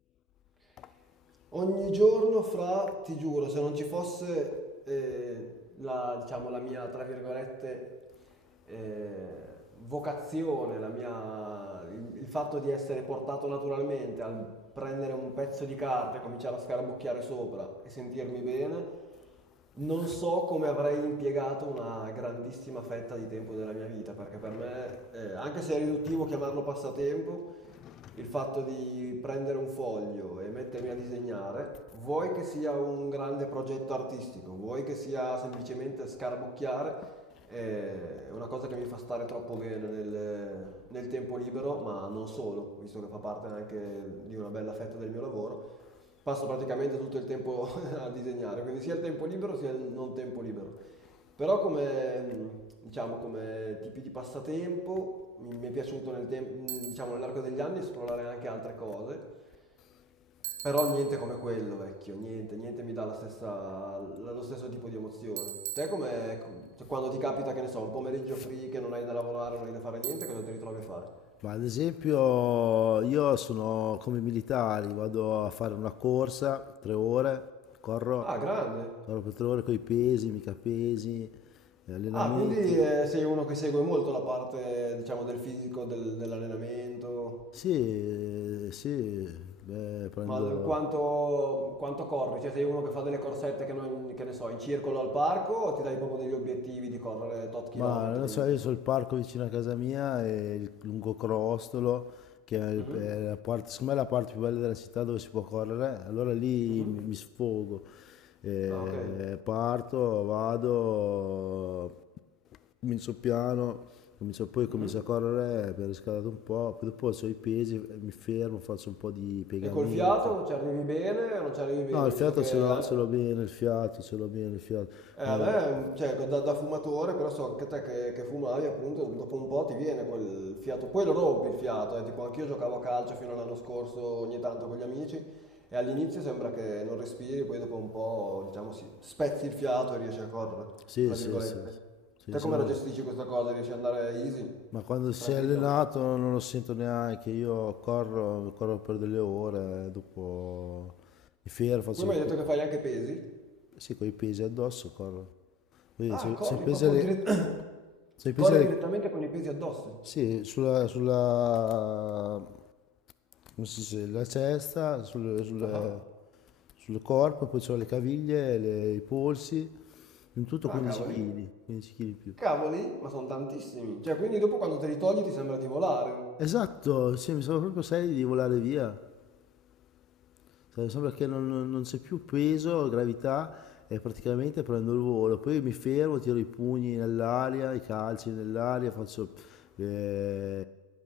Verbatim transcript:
Ogni giorno, Fra, ti giuro, se non ci fosse eh, la, diciamo, la mia, tra virgolette, eh, vocazione, la mia, il, il fatto di essere portato naturalmente al prendere un pezzo di carta e cominciare a scarabocchiare sopra e sentirmi bene, non so come avrei impiegato una grandissima fetta di tempo della mia vita, perché per me, eh, anche se è riduttivo chiamarlo passatempo, il fatto di prendere un foglio e mettermi a disegnare, vuoi che sia un grande progetto artistico, vuoi che sia semplicemente scarabocchiare, è una cosa che mi fa stare troppo bene nel, nel tempo libero, ma non solo, visto che fa parte anche di una bella fetta del mio lavoro. Passo praticamente tutto il tempo a disegnare, quindi sia il tempo libero sia il non tempo libero. Però come, diciamo, come tipi di passatempo mi è piaciuto nel tempo, diciamo, nell'arco degli anni esplorare anche altre cose, però niente come quello, vecchio, niente, niente mi dà la stessa, lo stesso tipo di emozione. Te come, cioè, quando ti capita, che ne so, un pomeriggio free che non hai da lavorare, non hai da fare niente, cosa ti ritrovi a fare? Ma ad esempio io sono come i militari, vado a fare una corsa, tre ore, corro, ah, grande. corro per tre ore con i pesi, mica pesi, allenamenti. Ah, quindi eh, sei uno che segue molto la parte, diciamo, del fisico, del, dell'allenamento? Sì, sì. Beh, prendo... Ma quanto, quanto corri? Cioè sei uno che fa delle corsette che, non, che ne so, in circolo al parco, o ti dai proprio degli obiettivi di correre tot chilometri? Ma non so, io sono il parco vicino a casa mia e il lungo Crostolo, che è, il, mm-hmm. è la parte, secondo me è la parte più bella della città dove si può correre, allora lì mm-hmm. mi, mi sfogo, e ah, okay. parto, vado, comincio piano, comincio, poi comincio mm-hmm. a correre per riscaldare un po', poi dopo ho i pesi, mi fermo, faccio un po' di piegamenti. E col fiato ci arrivi bene o non ci arrivi bene? No, il fiato ce l'ho, ce l'ho bene, il fiato, ce l'ho bene, il fiato. Eh, a me, cioè, da, da fumatore, però so che te che, che fumavi, appunto, dopo un po' ti viene quel fiato, poi lo rompi il fiato, eh. Tipo anch'io giocavo a calcio fino all'anno scorso ogni tanto con gli amici, e all'inizio sembra che non respiri, poi dopo un po', diciamo, si spezzi il fiato e riesci a correre. Sì, sì, sì. Sì, te come la gestisci questa cosa? Riesci ad andare easy? Ma quando sei allenato non lo sento neanche, io corro, corro per delle ore, dopo mi fermo. Faccio... Tu mi hai detto che fai anche pesi? Sì, con i pesi addosso corro. Quindi, ah, se, corri, se pesi le... dirett... se corri le... direttamente con i pesi addosso? Sì, sulla, sulla... come si dice, la cesta, sul, sul, ah. sul corpo, poi c'ho le caviglie, le, i polsi. In tutto ah, quindici chili, quindici chili più. Cavoli, ma sono tantissimi. Cioè, quindi dopo quando te li togli ti sembra di volare. Esatto, sì, mi sembra proprio sei di volare via. Cioè, mi sembra che non, non c'è più peso, gravità, e praticamente prendo il volo. Poi mi fermo, tiro i pugni nell'aria, i calci nell'aria, faccio... Eh,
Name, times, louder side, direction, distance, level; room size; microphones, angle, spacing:
voice 1, 1.5-4.6 4.9-7.9 8.7-14.5 14.8-18.9 19.7-27.4 28.1-37.1 37.5-45.6 46.3-50.7 51.4-59.2 60.6-71.1 78.2-78.9 82.1-87.4 90.2-98.4 102.8-103.0 106.7-106.9 108.7-109.1 114.7-114.9 119.6-122.9 125.2-135.3 135.7-140.7 141.1-141.5 142.3-144.5 145.2-145.6 152.0-153.2 156.1-157.6 158.4-159.9 165.6-165.9 170.6-171.2 172.4-176.3, right 1 dB, 15° right, 2.5 m, -33 dB
voice 2, 24.5-25.0 27.8-28.3 71.4-77.4 77.8-78.3 79.1-81.3 81.9-82.5 87.5-90.7 97.7-102.0 102.5-111.9 112.8-113.8 114.2-120.0 121.9-125.6 140.9-141.6 142.3-142.7 144.7-150.9 151.5-152.1 153.8-155.3 156.0-157.1 158.2-158.7 160.1-162.6 163.6-166.0 166.9-169.7 170.0-172.3 176.4-179.0 180.7-190.6, left 11 dB, 40° left, 0.4 m, -31 dB
Bicycle, 56.7-57.2 60.4-61.7 65.4-66.6 70.0-70.7, right 14 dB, 55° right, 1.0 m, -41 dB
11.0 x 8.0 x 7.1 m
hypercardioid pair, 90°, 0 cm